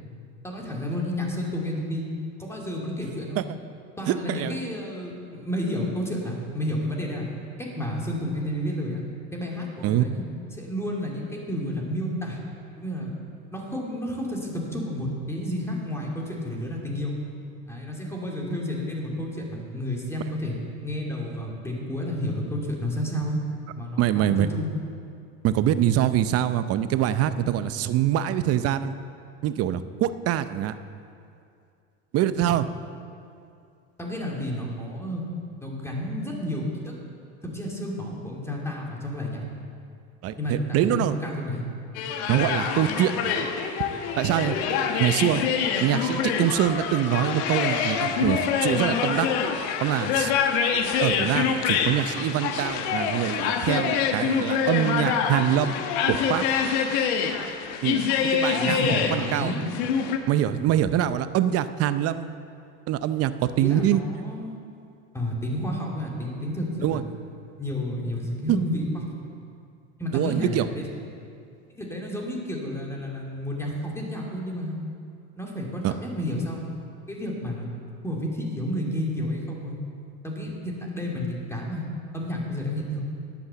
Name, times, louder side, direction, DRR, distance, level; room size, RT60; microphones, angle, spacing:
voice 1, 0.4-2.1 2.4-3.4 4.0-7.3 7.6-9.0 9.3-10.2 10.5-12.4 12.8-13.1 13.5-17.2 17.7-20.6 20.8-23.4 23.7-24.7 32.4-32.5 34.0-35.2 35.6-36.9 37.4-39.6 40.4-41.6 58.6-59.6 63.6-64.5 65.1-67.1 67.6-69.1 70.0-70.9 71.7-74.7 75.3-76.6 77.1-77.7 78.0-79.8 80.2-81.9 82.1-83.0, left 1 dB, 10° left, -2 dB, 2.6 m, -31 dB
voice 2, 4.1-4.6 9.8-10.0 24.0-24.5 25.4-29.0 29.4-30.7 32.1-32.7 40.2-41.2 42.3-43.5 44.2-44.6 45.0-45.5 45.8-49.3 49.8-50.3 51.0-55.7 56.1-56.5 57.8-59.5 60.3-62.3 62.9-64.0 66.8-67.0 68.5-68.6 70.1-70.7 75.8-75.9, right 11 dB, 45° right, 13 dB, 0.7 m, -24 dB
sound 1, 41.9-60.2, left 7 dB, 75° left, 1.1 m, -26 dB
11.0 x 8.7 x 7.0 m, 2.4 s
supercardioid pair, 110°, 33 cm